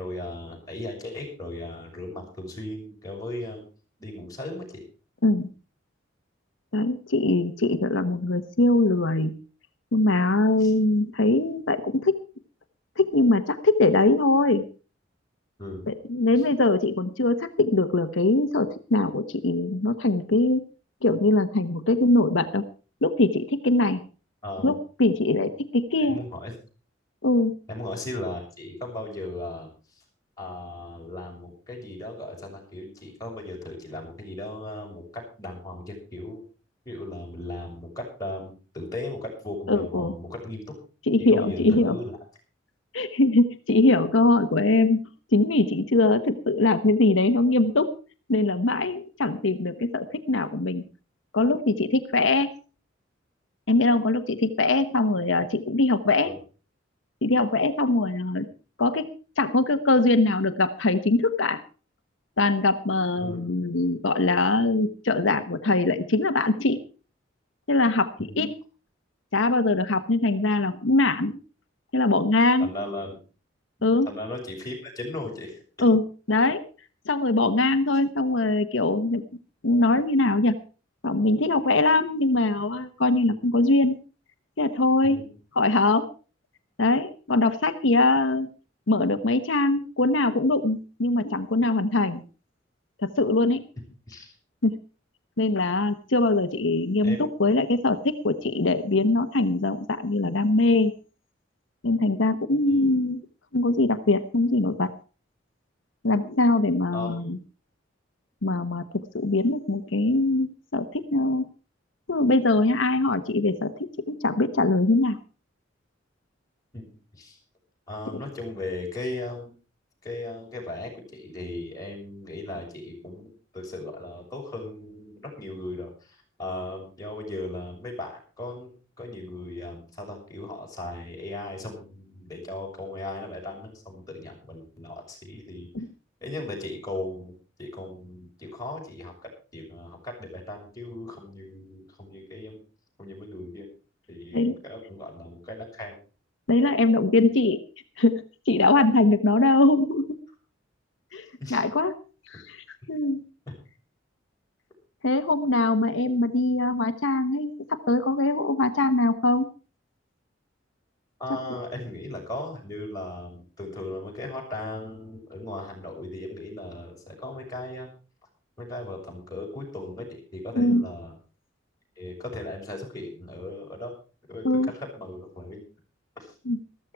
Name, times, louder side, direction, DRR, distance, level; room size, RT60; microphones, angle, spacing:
voice 1, 0.0-3.7 4.0-4.8 10.6-10.7 15.6-15.9 24.4-24.8 26.0-26.5 27.7-30.0 30.4-36.4 36.8-40.6 41.2-42.1 56.2-56.4 63.2-63.4 68.2-68.4 72.6-73.2 73.8-75.6 85.0-85.3 94.1-94.3 97.0-97.2 102.7-102.9 106.9-107.3 116.7-116.9 117.1-117.4 117.9-119.5 120.0-128.7 129.0-135.7 136.2-142.6 143.0-143.7 144.1-146.0 151.4-151.6 161.2-167.9 168.6-171.1 172.0-173.9 174.3-175.6 176.2-176.3, left 2 dB, 20° left, -1 dB, 6.5 m, -37 dB
voice 2, 6.7-9.3 9.9-12.2 13.0-14.6 15.9-20.6 21.0-22.6 23.0-24.0 24.6-26.2 27.2-27.5 39.7-40.1 41.1-42.0 42.9-45.0 45.3-47.9 48.3-50.8 51.3-52.5 53.7-56.3 57.2-58.5 58.8-59.1 59.4-61.6 62.4-66.8 67.7-68.6 69.3-71.3 71.9-72.7 73.8-74.1 75.8-76.0 76.3-76.6 77.1-79.2 79.6-80.5 81.0-84.0 84.6-85.2 85.6-86.1 86.8-88.5 88.9-92.2 93.0-93.6 94.6-94.7 95.4-100.9 101.8-103.2 103.5-104.9 106.0-107.4 108.4-111.5 112.1-115.2 135.7-135.9 144.3-144.6 146.5-147.6 148.0-148.1 148.5-150.1 151.1-151.2 151.5-152.0 152.3-153.2 155.0-159.5 170.6-170.9 174.4-174.7 176.5-176.6, left 2 dB, 90° left, 8 dB, 1.1 m, -22 dB
14.0 x 14.0 x 4.7 m, 0.36 s
head